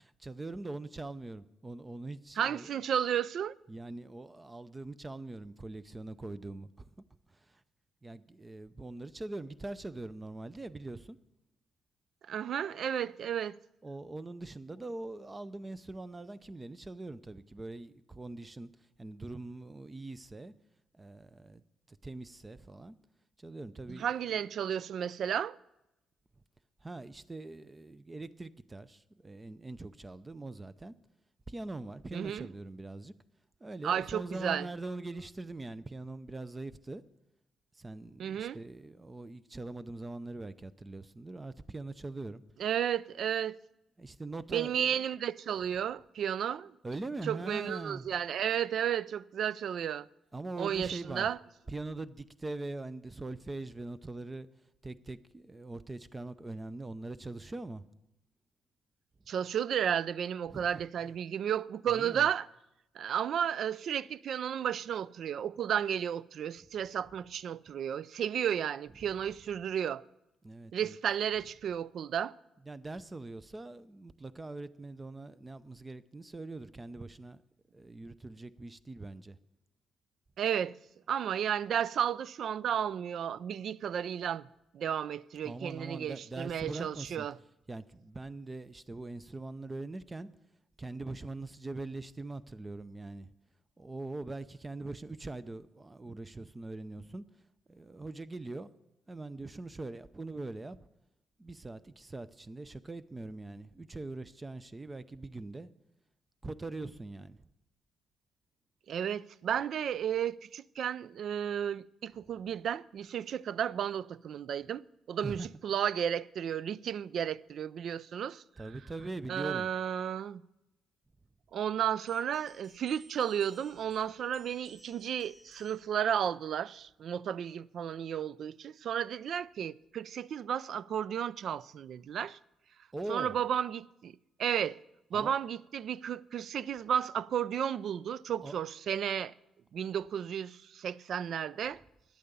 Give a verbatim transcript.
Çalıyorum da onu çalmıyorum. Onu, onu hiç... Hangisini çalıyorsun? Yani o aldığımı çalmıyorum, koleksiyona koyduğumu. Yani e, onları çalıyorum. Gitar çalıyorum normalde ya, biliyorsun. Aha, evet, evet. O, onun dışında da o aldığım enstrümanlardan kimilerini çalıyorum tabii ki. Böyle condition, yani durum iyiyse, e, temizse falan çalıyorum tabii. Hangilerini çalıyorsun mesela? Ha işte elektrik gitar en, en çok çaldığım o zaten. Piyanom var. Piyano Hı-hı. çalıyorum birazcık. Öyle. Ay, çok güzel. Son zamanlarda onu geliştirdim yani. Piyanom biraz zayıftı. Sen Hı-hı. işte o ilk çalamadığım zamanları belki hatırlıyorsundur. Artık piyano çalıyorum. Evet, evet. İşte nota... Benim yeğenim de çalıyor piyano. Öyle mi? Çok ha. memnunuz yani. Evet, evet, çok güzel çalıyor. Ama on yaşında. Şey var. Piyanoda dikte ve hani solfej ve notaları tek tek ortaya çıkarmak önemli. Onlara çalışıyor mu? Çalışıyordur herhalde. Benim o kadar detaylı bilgim yok bu konuda. Ama sürekli piyanonun başına oturuyor. Okuldan geliyor oturuyor. Stres atmak için oturuyor. Seviyor yani. Piyanoyu sürdürüyor. Evet, resitallere evet. çıkıyor okulda. Yani ders alıyorsa mutlaka öğretmeni de ona ne yapması gerektiğini söylüyordur. Kendi başına yürütülecek bir iş değil bence. Evet ama yani ders aldı, şu anda almıyor. Bildiği kadarıyla devam ettiriyor. Aman kendini aman, geliştirmeye çalışıyor. Yani ben de işte bu enstrümanları öğrenirken kendi başıma nasıl cebelleştiğimi hatırlıyorum yani. O belki kendi başına üç ayda uğraşıyorsun, öğreniyorsun. Hoca geliyor, hemen diyor şunu şöyle yap, bunu böyle yap. Bir saat, iki saat içinde, şaka etmiyorum yani. Üç ay uğraşacağın şeyi belki bir günde kotarıyorsun yani. Evet, ben de e, küçükken e, ilkokul birden lise üçe kadar bando takımındaydım. O da müzik kulağı gerektiriyor, ritim gerektiriyor biliyorsunuz. Tabii tabii biliyorum. Ee, ondan sonra e, flüt çalıyordum. Ondan sonra beni ikinci sınıflara aldılar. Nota bilgim falan iyi olduğu için. Sonra dediler ki kırk sekiz bas akordeon çalsın dediler. Oo. Sonra babam gitti. Evet. Babam gitti bir kırk sekiz bas akordeon buldu. Çok zor. Sene bin dokuz yüz seksenlerde.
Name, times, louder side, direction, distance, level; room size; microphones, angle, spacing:
voice 1, 0.0-2.7 3.7-6.9 8.0-11.2 13.8-18.7 19.0-20.5 21.0-21.6 21.9-23.0 23.4-24.2 26.8-30.9 31.5-33.1 33.6-37.0 37.8-42.4 44.0-44.9 46.8-48.1 50.3-51.3 51.7-54.5 54.8-57.9 60.5-60.7 61.9-62.3 70.4-71.0 72.7-77.4 77.7-79.4 85.4-87.3 87.7-90.3 90.8-93.3 93.8-97.2 97.7-98.7 99.1-100.9 101.4-105.7 106.4-107.4 115.2-115.5 118.6-119.7 132.9-133.4 135.1-135.3 138.4-138.5, right 2 dB, 20° right, 0.6 m, -42 dB
voice 2, 2.4-3.5 12.3-13.6 23.9-25.6 32.1-32.5 33.8-34.7 38.2-38.6 42.6-43.6 44.5-46.7 47.2-50.1 50.6-51.4 59.3-62.5 63.0-70.0 70.7-72.3 80.4-80.8 81.1-84.5 84.7-87.4 108.9-118.4 119.3-120.4 121.5-132.4 133.1-134.1 134.4-134.8 135.1-139.3 139.7-141.8, right 9 dB, 65° right, 0.3 m, -33 dB
sound 1, 122.1-126.0, equal, 35° right, 3.7 m, -60 dB
10.5 x 8.5 x 6.8 m
cardioid pair, 90°, 0 cm